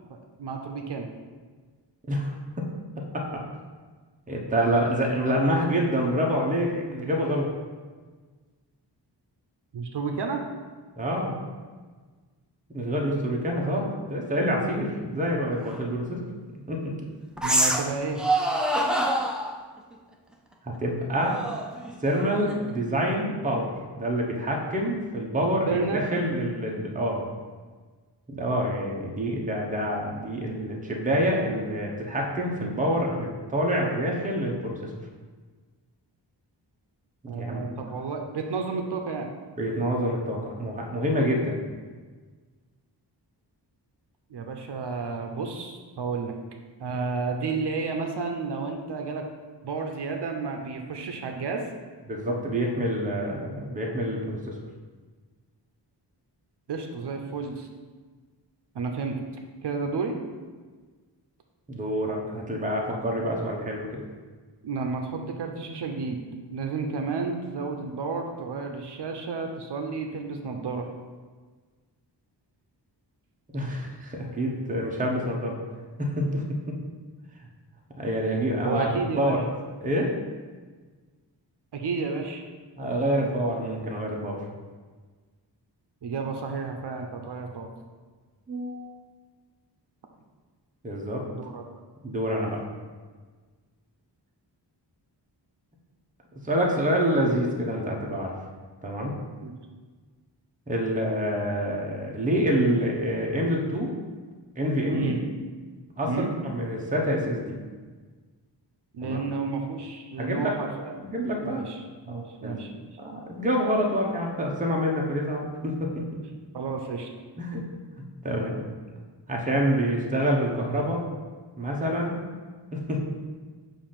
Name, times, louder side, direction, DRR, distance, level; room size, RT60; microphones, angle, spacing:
voice 1, 0.1-1.1 9.7-10.4 17.4-18.2 25.7-26.1 37.3-39.3 44.3-46.3 46.8-49.3 49.6-51.6 56.7-57.7 58.7-59.2 59.6-60.2 64.6-66.2 66.5-70.9 78.6-79.4 81.7-82.4 86.0-87.7 91.3-91.6 99.4-99.5 104.9-105.2 106.1-106.3 108.9-110.9 111.4-112.7 116.5-117.1, right 4 dB, 70° right, 3 dB, 0.6 m, -31 dB
voice 2, 2.1-2.7 3.0-3.4 4.3-7.5 11.0-11.4 12.7-16.2 16.7-16.9 20.6-21.4 22.0-27.2 28.3-34.9 37.2-37.7 39.6-41.6 52.1-54.5 61.7-64.0 73.5-75.5 76.0-76.4 78.0-78.9 79.2-79.5 79.8-80.1 82.8-84.4 88.5-88.9 90.8-91.2 92.0-92.6 96.4-98.3 98.8-99.1 100.7-103.9 104.6-105.1 106.0-106.1 106.4-107.6 109.0-109.2 110.2-110.5 111.0-111.6 112.1-112.6 113.0-116.0 117.4-117.6 118.2-118.6 119.3-121.0 121.6-122.2 122.7-123.0, equal, 20° right, -1 dB, 0.8 m, -27 dB
sound 1, 15.7-15.8 17.4-17.9 18.2-19.6 21.2-22.8, right 1 dB, ahead, 0.3 m, -26 dB
6.9 x 2.6 x 5.7 m, 1.4 s
wide cardioid pair, 175°, 43 cm